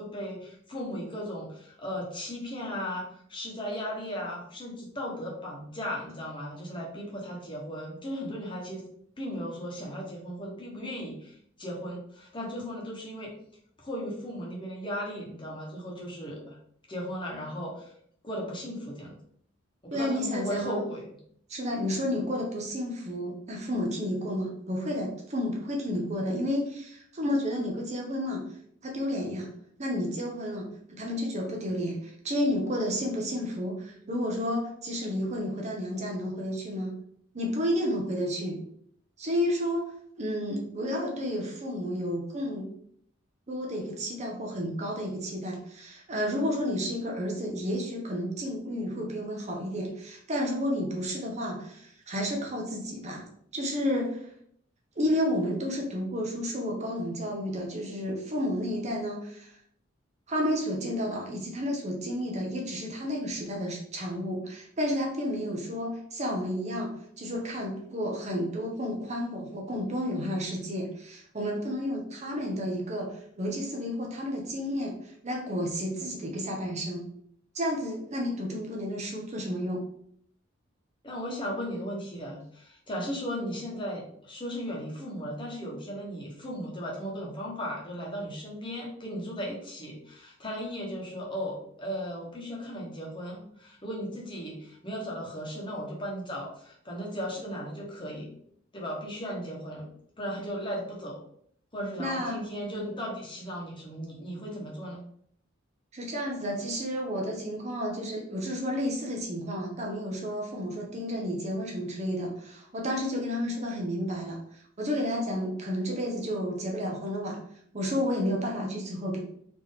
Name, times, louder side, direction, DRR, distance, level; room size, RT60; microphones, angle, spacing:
voice 1, 0.0-8.8 9.2-13.3 13.8-16.6 16.9-17.9 18.2-19.2 19.8-21.0 81.0-98.3 98.7-99.9 100.2-101.2 101.7-105.0, equal, 25° left, -2 dB, 1.1 m, -36 dB
voice 2, 19.9-20.8 21.5-28.5 28.8-29.5 29.8-36.9 37.3-38.6 39.2-39.9 40.2-42.7 43.5-53.2 53.5-54.3 55.0-59.5 60.3-77.1 77.5-79.8 102.0-102.4 105.9-117.4 117.7-119.2, equal, 35° right, -1 dB, 0.8 m, -31 dB
4.3 x 2.9 x 3.5 m, 0.66 s
head